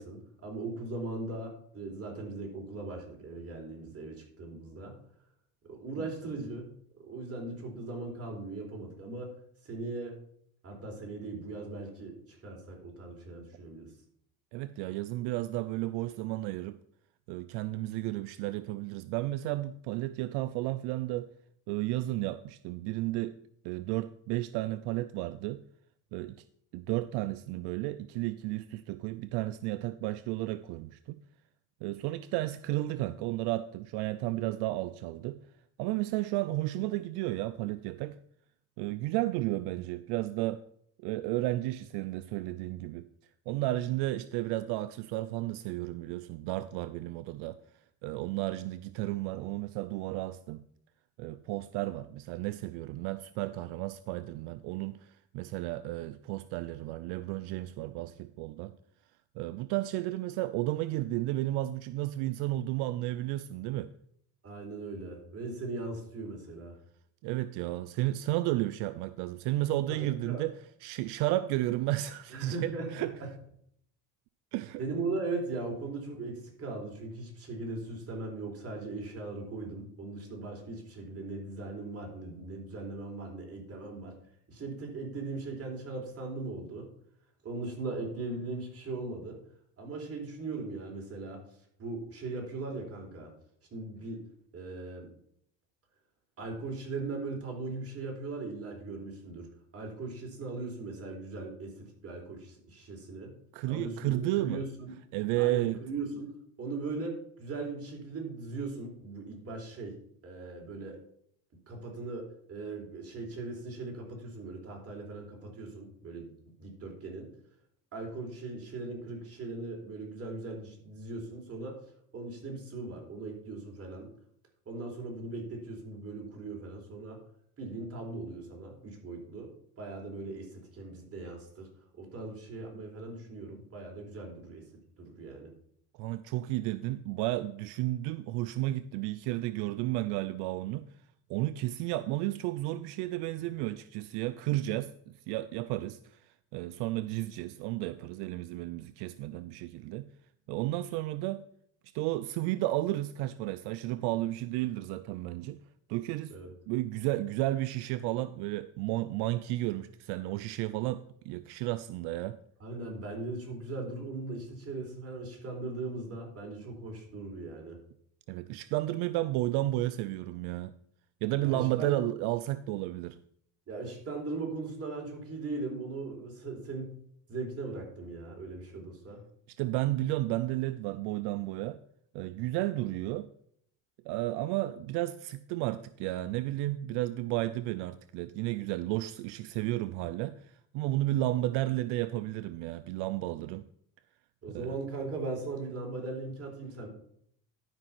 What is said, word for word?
Ama okul zamanında zaten biz de okula başladık eve geldiğimizde, eve çıktığımızda. Uğraştırıcı. O yüzden de çok da zaman kalmıyor, yapamadık ama seneye, hatta seneye değil bu yaz belki çıkarsak o tarz bir şeyler düşünebiliriz. Evet ya, yazın biraz daha böyle boş zaman ayırıp e, kendimize göre bir şeyler yapabiliriz. Ben mesela bu palet yatağı falan filan da e, yazın yapmıştım. Birinde e, dört beş tane palet vardı. E, iki, dört tanesini böyle ikili ikili üst üste koyup bir tanesini yatak başlığı olarak koymuştum. E, sonra iki tanesi kırıldı kanka. Onları attım. Şu an yatağım biraz daha alçaldı. Ama mesela şu an hoşuma da gidiyor ya palet yatak. E, güzel duruyor bence. Biraz da e, öğrenci işi, senin de söylediğin gibi. Onun haricinde işte biraz daha aksesuar falan da seviyorum, biliyorsun. Dart var benim odada. Ee, onun haricinde gitarım var. Onu mesela duvara astım. Ee, poster var. Mesela ne seviyorum? Ben süper kahraman Spider-Man. Onun mesela e, posterleri var. LeBron James var basketboldan. Ee, bu tarz şeyleri mesela odama girdiğinde benim az buçuk nasıl bir insan olduğumu anlayabiliyorsun, değil mi? Aynen öyle. Ve seni yansıtıyor mesela. Evet ya. Senin, sana da öyle bir şey yapmak lazım. Senin mesela odaya girdiğinde Ya ş- şarap görüyorum ben sadece. benim orada evet ya o konuda çok eksik kaldı. Çünkü hiçbir şekilde süslemem yok. Sadece eşyaları koydum. Onun dışında başka hiçbir şekilde ne dizaynım var, ne, ne düzenlemem var, ne eklemem var. İşte bir tek eklediğim şey kendi şarap standım oldu. Onun dışında ekleyebildiğim hiçbir şey olmadı. Ama şey düşünüyorum ya mesela bu şey yapıyorlar ya kanka. Şimdi bir e, alkol şişelerinden böyle tablo gibi bir şey yapıyorlar ya illa ki görmüşsündür. Alkol şişesini alıyorsun mesela güzel estetik bir alkol şiş- şişesini. Kırıyor, Alıyorsun onu kırdığı mı? kırıyorsun. Aynen Evet. kırıyorsun. Onu böyle güzel bir şekilde diziyorsun. Bu ilk baş şey e, böyle kapatını e, şey çevresini şeyle kapatıyorsun böyle tahtayla falan kapatıyorsun böyle dikdörtgenin. Alkol şey, şişelerini kırık şişelerini böyle güzel güzel diziyorsun. Sonra onun içinde bir sıvı var. Onu ekliyorsun falan. Ondan sonra bunu bekletiyorsun. Bu böyle kuruyor falan. Sonra bildiğin tablo oluyor sana. Üç boyutlu. Bayağı da böyle estetik hem bizi de yansıtır. O tarz bir şey yapmayı falan düşünüyorum. Bayağı da güzel durur, estetik durur yani. Kanka çok iyi dedin. Baya düşündüm, hoşuma gitti. Bir iki kere de gördüm ben galiba onu. Onu kesin yapmalıyız. Çok zor bir şeye de benzemiyor açıkçası ya. Kıracağız, ya, yaparız. Ee, sonra dizeceğiz. Onu da yaparız elimizi elimizi kesmeden bir şekilde. Ve ondan sonra da işte o sıvıyı da alırız. Kaç paraysa aşırı pahalı bir şey değildir zaten bence. Dökeriz. Evet. Böyle güzel güzel bir şişe falan, böyle mon- monkey görmüştük seninle. O şişeye falan yakışır aslında ya. Aynen bence de çok güzel durur. Onun da işte çevresini falan ışıklandırdığımızda bence çok hoş durur yani. Evet, ışıklandırmayı ben boydan boya seviyorum ya. Ya da bir Ya lambader ışıklan al- alsak da olabilir. ya ışıklandırma konusunda ben çok iyi değilim. Onu se- senin zevkine bıraktım ya öyle bir şey olursa. İşte ben biliyorum, bende led var boydan boya. Ee, güzel duruyor. Ee, ama biraz sıktım artık ya. Ne bileyim, biraz bir baydı beni artık led. Yine güzel. Loş ışık seviyorum hala. Ama bunu bir lambader led'e yapabilirim ya. Bir lamba alırım. O Ee, zaman kanka ben sana bir lambader linki atayım sen.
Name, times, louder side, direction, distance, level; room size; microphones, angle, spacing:
voice 1, 0.0-5.0 5.6-6.7 7.0-9.3 9.6-10.2 10.6-13.9 64.4-66.8 69.9-70.5 72.3-73.3 74.8-84.1 84.5-86.9 87.4-89.4 89.8-91.4 91.8-93.3 93.7-94.2 94.5-95.1 96.4-99.5 99.7-103.3 103.7-105.0 105.4-110.0 110.2-111.0 111.7-116.3 116.6-117.3 117.9-121.8 122.1-124.1 124.7-127.2 127.6-129.5 129.8-131.7 132.0-134.6 135.0-135.5 156.3-156.5 162.6-167.8 171.4-172.0 173.7-176.9 177.3-179.2 194.4-196.9, right 3 dB, 40° right, 4.0 m, -39 dB
voice 2, 14.5-16.8 17.3-21.3 21.7-23.4 23.6-25.6 26.1-26.4 26.7-31.2 31.8-35.4 35.8-38.2 38.8-40.6 41.0-43.1 43.5-47.6 48.0-50.6 51.2-58.7 59.4-63.9 67.2-70.5 70.8-73.1 74.5-74.8 103.5-104.6 105.1-105.8 136.0-140.9 141.3-150.1 150.5-151.4 151.9-155.6 155.9-156.4 156.7-162.4 168.3-170.7 171.2-173.2 179.5-181.8 182.1-183.3 184.1-193.7 194.5-194.8, right 16 dB, 80° right, 0.5 m, -32 dB
12.0 x 5.4 x 5.7 m
cardioid pair, 105°, 38 cm